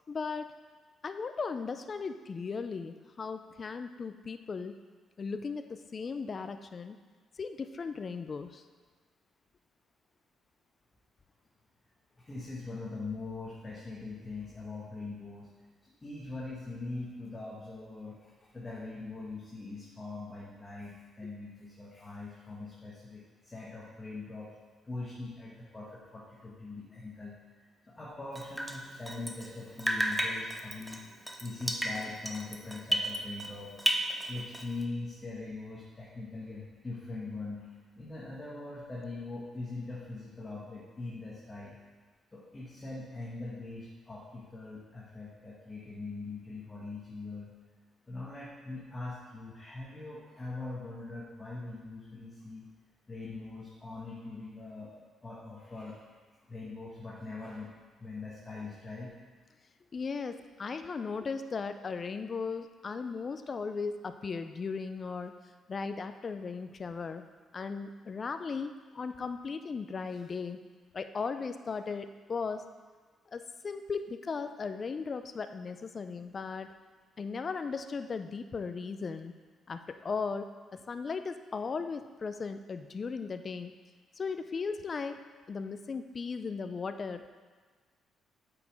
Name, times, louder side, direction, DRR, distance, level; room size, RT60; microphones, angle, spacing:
voice 1, 0.1-0.5 1.0-4.7 5.2-7.0 7.4-8.6 59.9-65.3 65.7-67.2 67.5-70.6 70.9-72.6 73.3-76.7 77.2-79.3 79.7-83.7 84.2-85.2 85.5-87.2, left 5 dB, 40° left, 9 dB, 0.4 m, -37 dB
voice 2, 12.2-24.5 24.8-31.0 31.4-33.9 34.3-41.8 42.3-47.5 48.1-52.7 53.1-54.9 55.2-56.0 56.5-57.7 58.0-59.1, left 3 dB, 25° left, -6 dB, 1.3 m, -42 dB
Drip, 28.3-29.5 29.8-33.5 33.8-34.8, right 1 dB, 5° right, 0.6 m, -33 dB
8.1 x 5.1 x 3.5 m, 1.5 s
cardioid pair, 90°, 0 cm